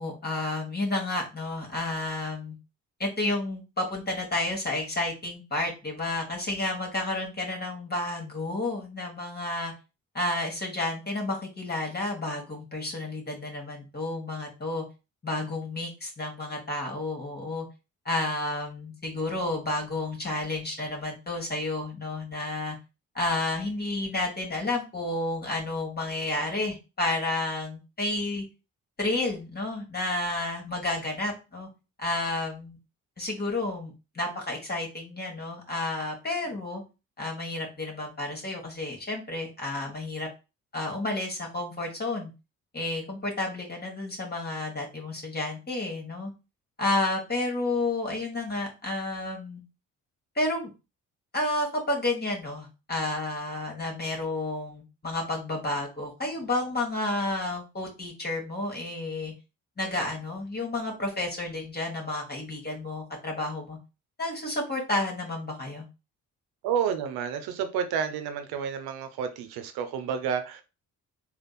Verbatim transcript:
O, um, yun na nga 'no, um, eto yung papunta na tayo sa exciting part 'di ba? Kasi nga magkakaroon ka na ng bago na mga, ah, estudyante na makikilala, bagong personalidad na naman 'to, mga 'to, bagong mix ng mga tao, oo. Um, siguro bagong challenge na naman 'to sa'yo 'no, na, ah, hindi natin alam kung anong mangyayari. Parang may thrill 'no, na magaganap 'no. Um, siguro napaka-exciting niya 'no, ah, pero, ah, mahirap din naman para sa'yo kasi siyempre, ah, mahirap, ah, umalis sa comfort zone. Eh, komportable ka na dun sa mga dati mong estudyante, eh, 'no. Ah, pero ayun na nga, um, pero Ah, kapag ganyan 'no, ah, na merong mga pagbabago, kayo bang mga co-teacher mo, eh, nag-aano, yung mga professor din diyan na mga kaibigan mo, katrabaho mo, nagsusuportahan naman ba kayo? Oo naman, nagsusuportahan din naman kami ng mga co-teachers ko. Kumbaga,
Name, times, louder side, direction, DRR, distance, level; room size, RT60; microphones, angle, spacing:
voice 1, 0.0-2.6 3.0-9.7 10.1-14.8 15.2-17.7 18.0-22.8 23.1-28.4 29.0-31.7 32.0-32.8 33.2-36.8 37.2-40.3 40.7-42.3 42.7-46.3 46.8-49.6 50.3-50.7 51.3-59.3 59.8-63.8 64.2-65.8, left 2 dB, 25° left, 1 dB, 1.6 m, -31 dB
voice 2, 66.6-70.6, right 7 dB, 80° right, 9 dB, 0.8 m, -30 dB
3.4 x 2.5 x 4.1 m, 0.29 s
supercardioid pair, 55°, 37 cm